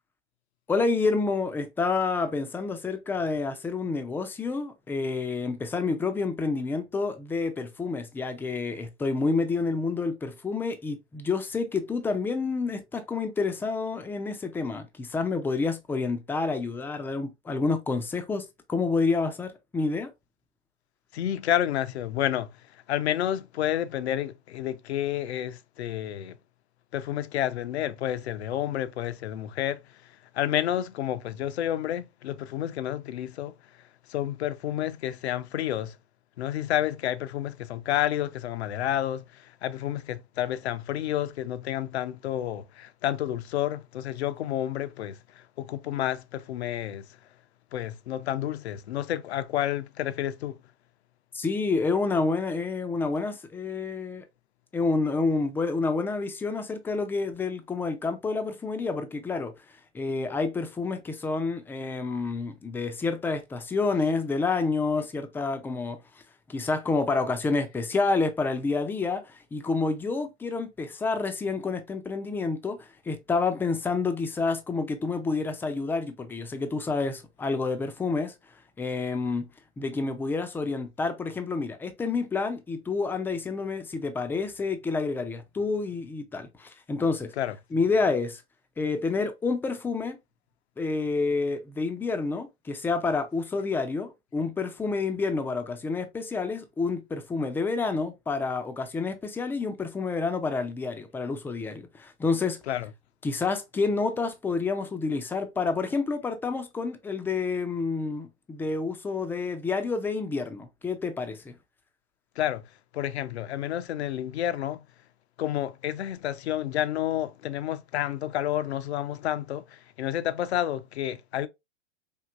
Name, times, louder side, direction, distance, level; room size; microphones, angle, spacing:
voice 1, 0.7-20.1 51.3-54.2 54.7-59.5 59.9-66.0 66.5-78.4 78.8-79.5 79.8-87.3 87.7-88.4 88.8-90.2 90.8-102.6 103.2-111.5, left 4 dB, 5° left, 0.4 m, -29 dB
voice 2, 21.1-22.5 22.9-26.4 26.9-29.8 30.3-33.5 34.1-36.0 36.4-47.1 47.7-50.6 87.4-87.6 102.7-102.9 112.4-112.6 112.9-114.8 115.4-121.5, left 12 dB, 70° left, 0.6 m, -30 dB
4.4 x 2.8 x 2.4 m
hypercardioid pair, 110°, 34 cm